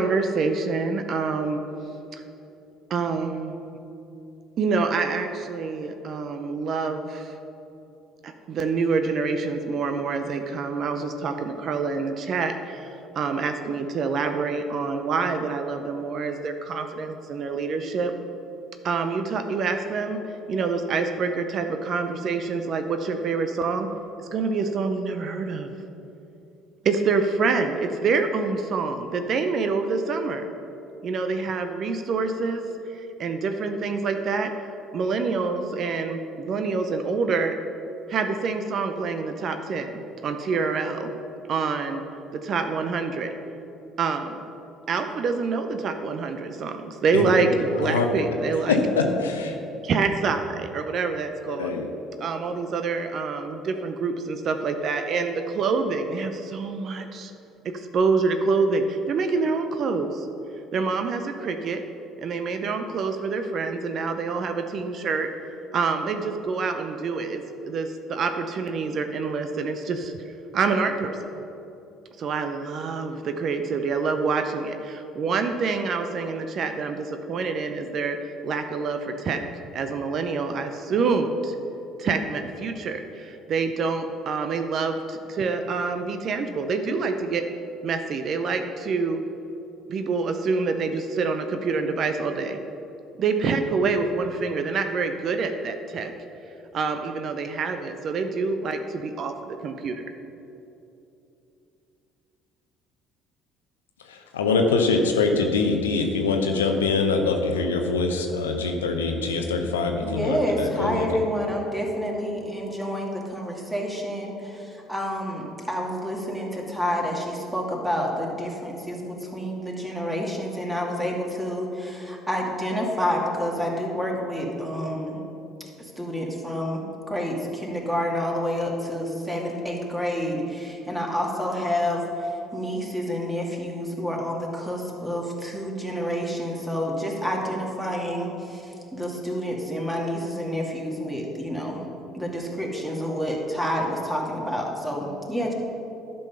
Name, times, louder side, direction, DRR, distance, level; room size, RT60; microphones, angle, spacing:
voice 1, 0.0-1.6 2.9-3.6 4.6-7.3 8.2-18.1 18.8-20.2 20.5-23.9 24.2-25.7 26.8-30.5 31.0-34.5 34.9-37.5 38.1-41.1 41.5-42.0 42.3-43.3 44.0-44.4 44.9-48.8 49.8-51.8 52.2-57.3 57.6-60.3 60.7-61.8 62.2-65.3 65.7-70.2 70.5-71.2 72.2-78.2 78.4-79.4 79.7-81.6 82.0-87.4 87.8-89.2 89.9-92.6 93.2-96.1 96.7-100.0, right 4 dB, 50° right, 7 dB, 0.7 m, -26 dB
voice 2, 47.1-47.5 47.8-48.1 48.7-49.5 51.5-51.9 104.3-111.0, left 4 dB, 85° left, 4 dB, 0.7 m, -23 dB
voice 3, 110.0-125.2 125.8-141.8 142.1-145.5, equal, 5° right, -1 dB, 2.2 m, -29 dB
11.5 x 5.5 x 5.6 m, 2.9 s
hypercardioid pair, 55°, 0 cm